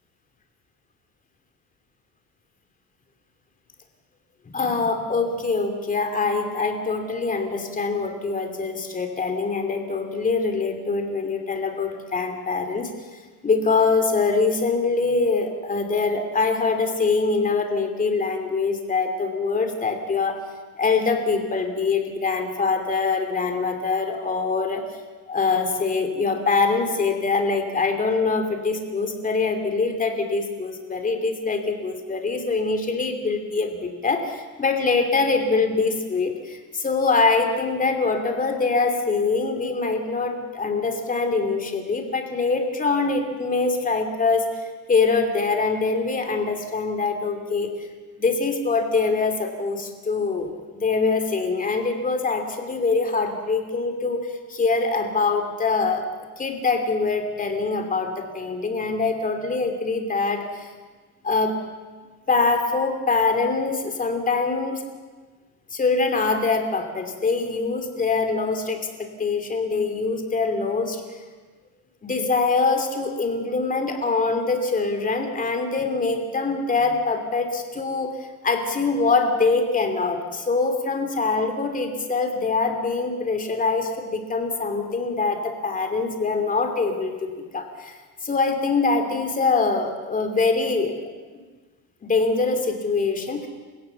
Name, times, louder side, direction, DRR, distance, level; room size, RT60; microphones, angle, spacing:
voice 1, 4.5-20.4 20.8-24.8 25.3-47.7 48.2-60.7 61.2-61.6 62.3-64.8 65.7-71.0 72.0-78.2 78.4-90.9 91.3-91.4 92.1-93.5, left 4 dB, 20° left, 5 dB, 2.8 m, -24 dB
28.5 x 16.0 x 7.1 m, 1.4 s
cardioid pair, 145°, 37 cm